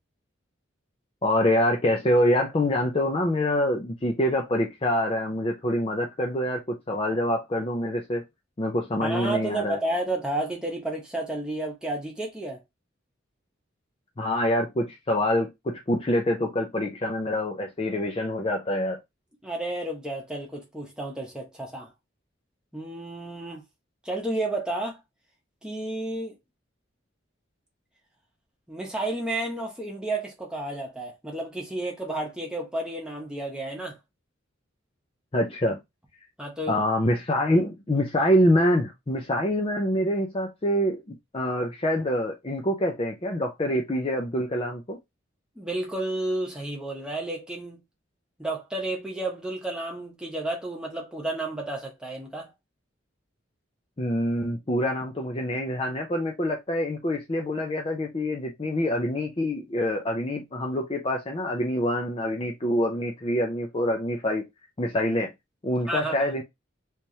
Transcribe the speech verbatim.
और यार कैसे हो यार? तुम जानते हो ना, मेरा जीके का परीक्षा आ रहा है। मुझे थोड़ी मदद कर दो यार, कुछ सवाल जवाब कर दो मेरे से। मेरे को समझ में हाँ, नहीं आ तूने रहा है। बताया तो था कि तेरी परीक्षा चल रही है। अब क्या जीके की है? हाँ यार, कुछ सवाल कुछ पूछ लेते तो कल परीक्षा में मेरा ऐसे ही रिवीजन हो जाता है यार। अरे रुक जा, चल कुछ पूछता हूँ तेरे से अच्छा सा। हम्म। चल तू ये बता कि मिसाइल मैन ऑफ इंडिया किसको कहा जाता है? मतलब किसी एक भारतीय के ऊपर ये नाम दिया गया है ना। अच्छा। हाँ तो आ, missile missile man missile man मेरे हिसाब से आ, शायद आ, इनको कहते हैं क्या, डॉक्टर एपीजे अब्दुल कलाम को? बिल्कुल सही बोल रहा है, लेकिन डॉक्टर एपीजे अब्दुल कलाम की जगह तू मतलब पूरा नाम बता सकता है इनका? हम्म, पूरा नाम तो मुझे नहीं ध्यान है, पर मेरे को लगता है इनको इसलिए बोला गया था क्योंकि ये जितनी भी अग्नि की अ, अग्नि हम लोग के पास है ना, अग्नि वन, अग्नि टू, अग्नि थ्री, अग्नि फोर, अग्नि फाइव मिसाइलें, हाँ उनका हाँ शायद हाँ।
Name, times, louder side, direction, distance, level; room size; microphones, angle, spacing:
voice 1, 1.2-8.2 8.6-9.8 14.2-19.0 35.3-35.8 36.7-45.0 54.0-64.4 64.8-65.3 65.6-66.4, left 1 dB, 30° left, 0.5 m, -25 dB
voice 2, 9.0-12.6 19.4-21.9 22.7-23.6 24.0-25.0 25.6-26.4 28.7-34.0 36.4-36.8 45.6-47.8 48.4-52.5 65.9-66.3, right 2 dB, 5° right, 1.1 m, -31 dB
3.3 x 3.1 x 2.7 m
head